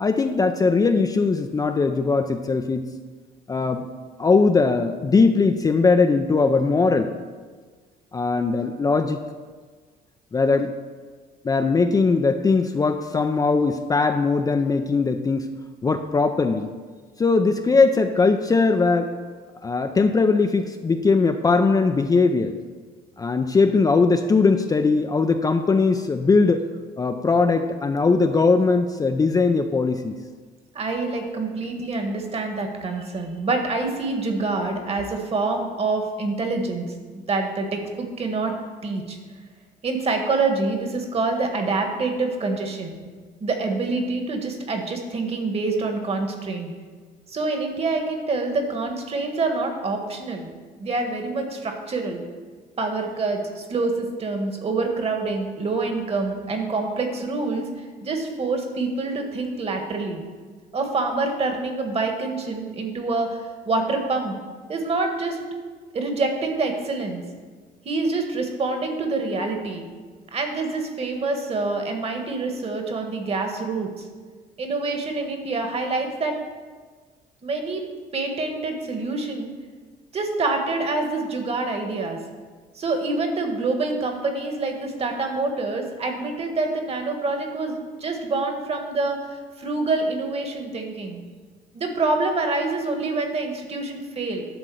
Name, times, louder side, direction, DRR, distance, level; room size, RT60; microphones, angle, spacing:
voice 1, 0.0-2.9 3.5-3.8 4.2-7.1 8.1-9.2 10.3-10.7 11.4-15.5 15.8-16.7 17.2-19.1 19.6-22.5 23.2-26.6 27.0-30.2, left 4 dB, 20° left, 6 dB, 0.5 m, -20 dB
voice 2, 30.7-36.9 37.3-38.5 38.8-39.2 39.8-43.0 43.4-46.7 47.3-50.5 50.8-52.2 52.8-57.7 58.0-60.2 60.7-64.3 64.7-65.4 65.9-67.2 67.8-69.9 70.3-74.1 74.6-76.4 77.4-77.8 78.1-79.5 80.1-82.2 82.7-87.7 88.0-91.2 91.7-94.4, right 3 dB, 35° right, 4 dB, 1.5 m, -26 dB
11.0 x 3.9 x 7.7 m, 1.5 s
cardioid pair, 110°, 17 cm